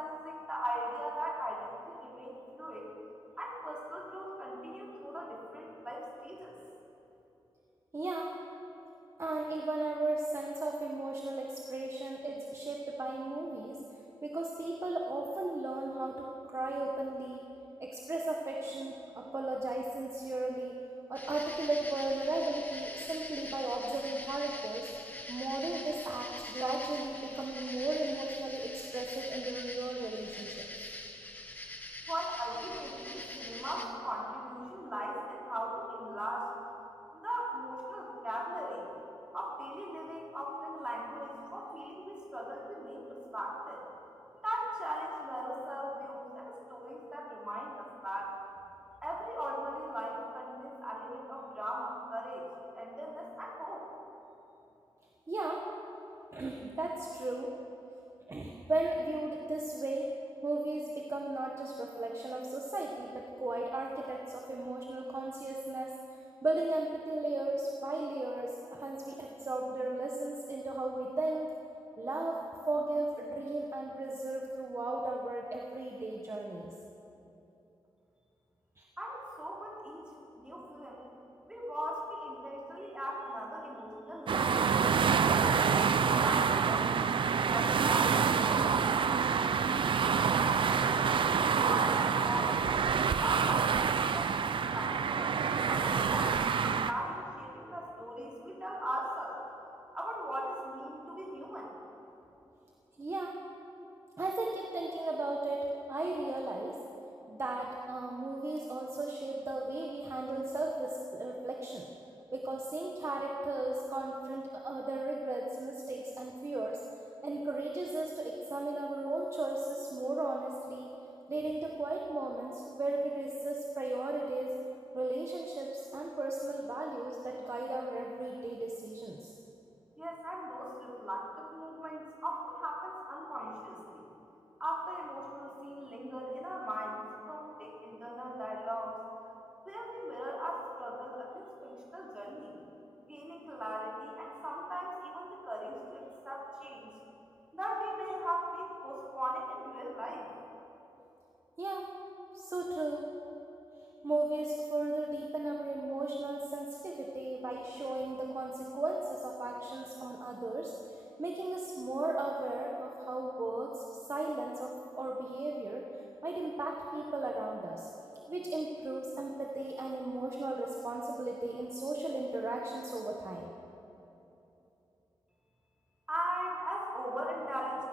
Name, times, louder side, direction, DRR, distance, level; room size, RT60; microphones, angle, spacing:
voice 1, 0.0-2.9 3.4-6.5 32.1-36.5 37.1-38.8 39.3-43.8 44.4-48.3 49.0-52.4 52.7-53.8 79.0-80.0 80.4-81.0 81.5-84.6 85.4-89.6 90.4-90.9 91.4-92.6 93.2-94.4 94.7-95.4 95.7-99.4 99.9-101.7 130.0-134.0 134.6-137.0 137.2-138.9 139.6-142.6 143.1-146.9 147.5-150.3 176.1-177.8, equal, 10° right, -5 dB, 4.5 m, -39 dB
voice 2, 7.9-8.3 9.2-13.8 14.2-17.4 17.8-20.7 21.1-24.9 25.3-30.7 55.3-55.6 56.3-57.5 58.3-60.1 60.4-65.9 66.4-71.5 72.0-76.7 78.8-78.9 103.0-103.4 104.2-106.8 107.3-111.9 112.3-116.8 117.2-120.9 121.3-124.5 124.9-129.3 151.6-151.9 152.3-153.1 154.0-165.9 166.2-167.9 168.3-173.5, right 2 dB, 30° right, 0 dB, 1.5 m, -36 dB
sound 1, 21.1-33.8, left 1 dB, 20° left, 1.5 m, -44 dB
sound 2, 84.3-96.9, right 6 dB, 65° right, 0.6 m, -27 dB
27.0 x 16.5 x 6.4 m, 3.0 s
wide cardioid pair, 180°, 9 cm